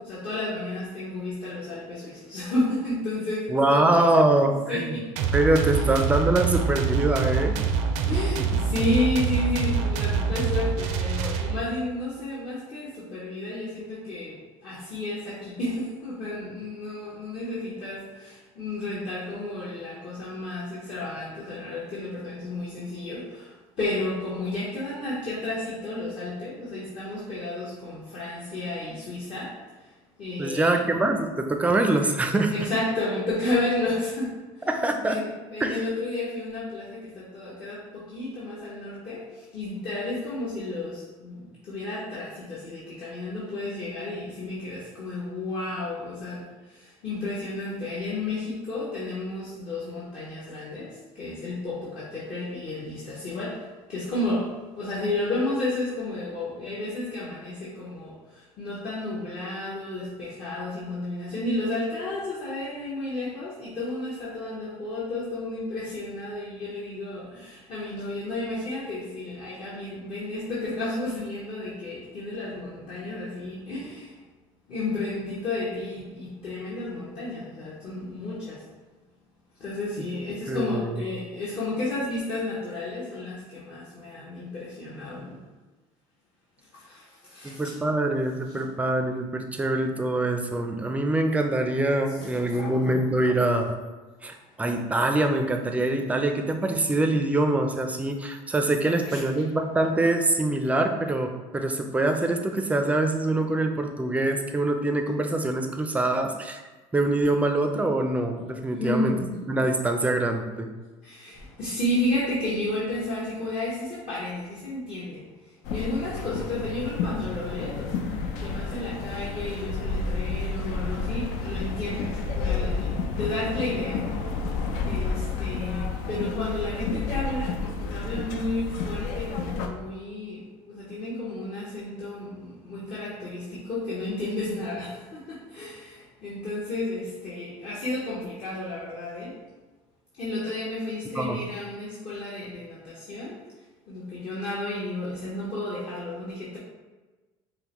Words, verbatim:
O sea, todas las mañanas tengo vista a los Alpes suizos. Entonces, ¡Wow! sí. Pero te estás dando la super vida, ¿eh? Sí, sí, sí, la neta es que, más bien, no sé, más que super vida, yo siento que así es aquí. O sea, no, no necesitas mm, rentar como la cosa más extravagante, o sea, la verdad es que el departamento es muy sencillo, pero como ya quedan aquí atrásito los Alpes, o sea, estamos pegados con Francia y Suiza, Pues ya, ¿qué eh, más? Te toca verlos. exacto, me toca verlos. En- en el otro día fui a una plaza que está todo, queda un poquito más al norte y literal es como si los tuviera atrásito, así de que caminando puedes llegar y sí me quedé así como de wow, o sea, impresionante. Allá en México tenemos dos montañas grandes, que es el Popocatépetl y el Iztaccíhuatl, que es como, o sea, si lo vemos de eso es como de wow. Y hay veces que amanece como no tan nublado, despejado, sin contaminación, y los alcanzas a ver ahí muy lejos, y todo el mundo está tomando fotos, todo el mundo impresionado, y yo le digo a mi novio, no, imagínate si acá ven, ven esto que estamos viendo de que tienes las montañas así enfrentito de ti y tremendas montañas, o sea, son muchas. Entonces sí, eso es como Sí. que es como que esas vistas naturales son las que más me han impresionado. Súper padre, súper padre, súper chévere todo eso. A mí me encantaría en algún momento ir a, a Italia, me encantaría ir a Italia. ¿Qué te ha parecido el idioma? O sea, sí, o sea, sé que el español es bastante similar, pero, pero se puede hacer esto que se hace a veces uno con el portugués, que uno tiene conversaciones cruzadas de un idioma al otro, o no, definitivamente es Mm, una distancia grande. sí, fíjate que yo igual pensaba así como de, ay, sí se parece, sí se entiende. Y algunas cositas, o sea, yo creo que cuando lo lees y vas en la calle y ves el tren o algo así, lo entiendes, o sea, te das la idea. Este, pero cuando la gente te habla, habla muy fuerte, como muy, o sea, tiene como un acento muy característico que no entiendes nada. Entonces, este, ha sido complicado, la verdad, ¿eh? El otro día me fui a inscribir a una escuela de, de natación, porque yo nado y digo, o sea, no puedo dejarlo, ¿no? Dije,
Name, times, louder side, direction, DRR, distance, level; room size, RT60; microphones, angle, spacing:
voice 1, 0.0-4.1 4.4-5.1 5.7-5.9 8.1-29.9 30.2-30.8 32.5-34.7 35.0-74.2 74.7-78.7 79.6-85.4 86.7-87.8 88.5-88.6 92.1-93.0 98.8-99.2 108.8-109.5 111.0-118.0 118.4-124.5 124.8-139.4 140.2-143.4 143.9-146.6, left 2 dB, 50° left, -7 dB, 1.0 m, -32 dB
voice 2, 3.5-5.0 5.3-7.6 30.4-32.5 34.7-35.2 35.6-35.7 80.5-80.9 87.4-93.7 94.2-106.6 106.9-109.2 109.5-110.7 141.2-141.4, right 2 dB, 10° right, 5 dB, 0.4 m, -24 dB
sound 1, 5.2-11.9, right 5 dB, 75° right, 0.4 m, -25 dB
sound 2, 115.6-129.7, left 4 dB, 85° left, 0.5 m, -30 dB
5.5 x 2.1 x 3.0 m, 1.2 s
cardioid pair, 115°, 12 cm